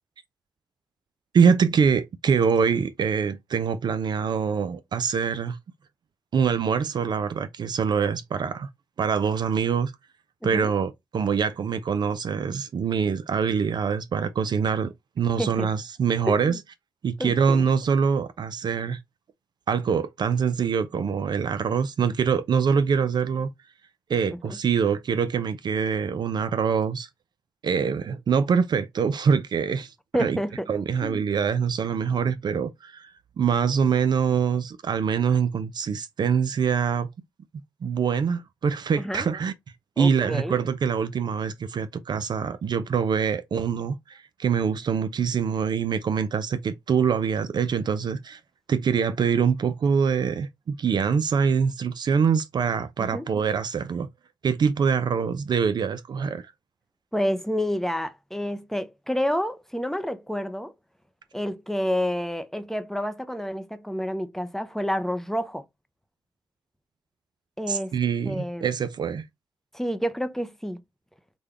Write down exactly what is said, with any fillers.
Fíjate que, que hoy eh, tengo planeado hacer un almuerzo, la verdad que solo es para, para dos amigos, Ujú. pero como ya co- me conoces, mis habilidades para cocinar no son las mejores y quiero Ok. no solo hacer algo tan sencillo como el arroz, no quiero, no solo quiero hacerlo eh, Ujú. cocido, quiero que me quede un arroz eh, no perfecto porque reitero, mis habilidades no son las mejores, pero más o menos, al menos en consistencia buena, Ajá. perfecta. Y Ok. la, recuerdo que la última vez que fui a tu casa, yo probé uno que me gustó muchísimo y me comentaste que tú lo habías hecho. Entonces, te quería pedir un poco de guianza y de instrucciones para, para Ujú. poder hacerlo. ¿Qué tipo de arroz debería de escoger? Pues mira, este, creo, si no mal recuerdo, el que, el que probaste cuando viniste a comer a mi casa fue el arroz rojo. Sí, Este, ese fue. sí, yo creo que sí.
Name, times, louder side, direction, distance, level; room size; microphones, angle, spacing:
voice 1, 1.3-5.6 6.3-8.7 9.0-9.9 10.4-16.5 17.0-19.0 19.7-23.5 24.1-27.1 27.6-29.9 30.2-30.4 30.7-33.1 33.4-37.1 37.8-39.5 40.0-48.4 48.7-54.1 54.4-56.4 67.7-69.3, right 6 dB, 50° right, 0.4 m, -24 dB
voice 2, 15.4-15.7 16.3-16.6 17.2-17.7 24.3-24.6 30.1-30.7 31.0-31.3 39.0-39.3 40.0-40.6 53.0-53.3 57.1-60.7 61.3-65.6 67.6-67.9 68.3-68.7 69.7-70.8, equal, 5° left, 0.6 m, -29 dB
3.3 x 2.2 x 3.2 m
hypercardioid pair, 45°, 9 cm